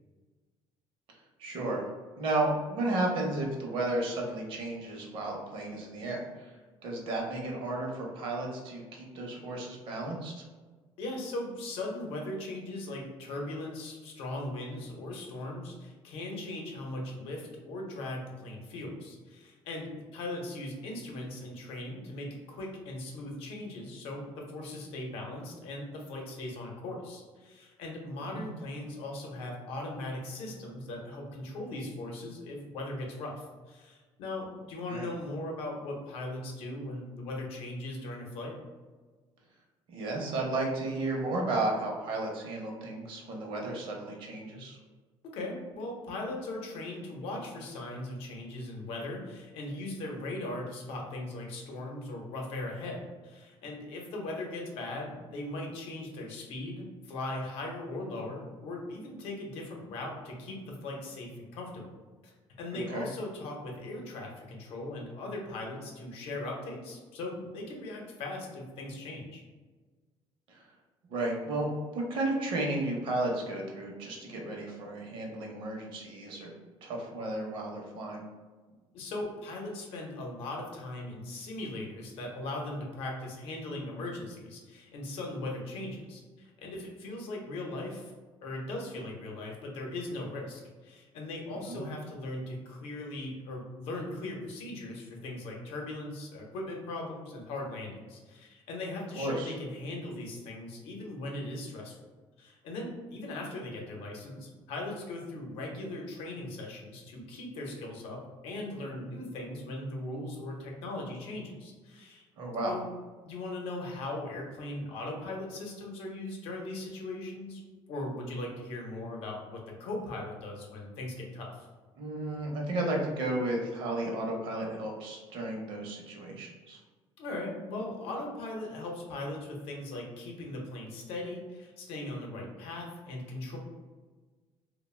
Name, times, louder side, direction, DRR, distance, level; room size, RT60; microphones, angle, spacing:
voice 1, 1.4-1.9 2.2-6.5 6.8-10.4 28.3-28.5 34.9-35.1 39.9-44.8 62.7-63.1 70.5-70.6 71.1-76.5 76.8-78.2 91.7-91.8 99.2-99.5 112.4-112.7 122.0-126.8, right 2 dB, 60° right, 0 dB, 0.6 m, -33 dB
voice 2, 11.0-38.6 45.2-61.9 62.2-62.3 62.6-69.4 78.9-88.1 88.4-101.9 102.4-112.2 112.6-112.9 113.2-117.6 117.9-121.7 127.2-133.6, left 2 dB, 75° left, 0 dB, 0.7 m, -39 dB
2.4 x 2.1 x 3.2 m, 1.3 s
cardioid pair, 165°, 10 cm